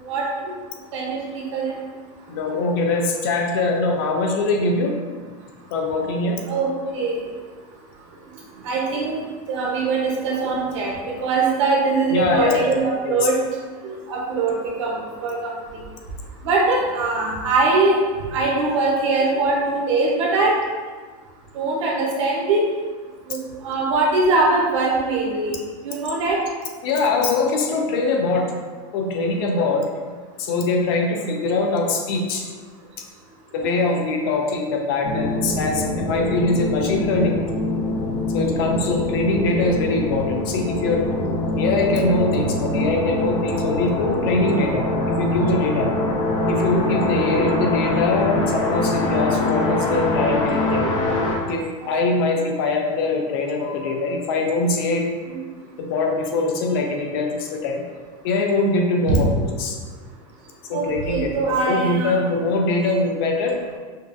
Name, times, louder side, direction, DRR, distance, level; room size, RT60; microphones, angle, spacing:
voice 1, 2.3-4.9 5.7-6.4 12.1-12.8 13.0-13.2 26.8-28.5 28.9-29.9 30.4-32.5 33.5-37.4 38.3-41.1 41.6-45.9 46.5-50.9 51.5-55.2 55.8-57.8 58.2-59.3 59.6-59.8 60.7-63.6, left 3 dB, 45° left, 2 dB, 0.4 m, -22 dB
voice 2, 6.5-7.1 8.6-10.9 11.2-13.4 13.8-15.5 16.4-18.0 18.3-20.5 21.5-22.6 23.3-23.4 23.6-25.6 25.8-26.4 31.1-31.2 33.6-34.0 38.5-38.6 51.8-51.9 55.3-55.4 59.1-59.2 60.7-62.2, right 3 dB, 60° right, -3 dB, 1.0 m, -22 dB
sound 1, 35.0-51.3, left 1 dB, 70° left, 0.9 m, -23 dB
5.2 x 2.4 x 2.5 m, 1.4 s
supercardioid pair, 175°, 18 cm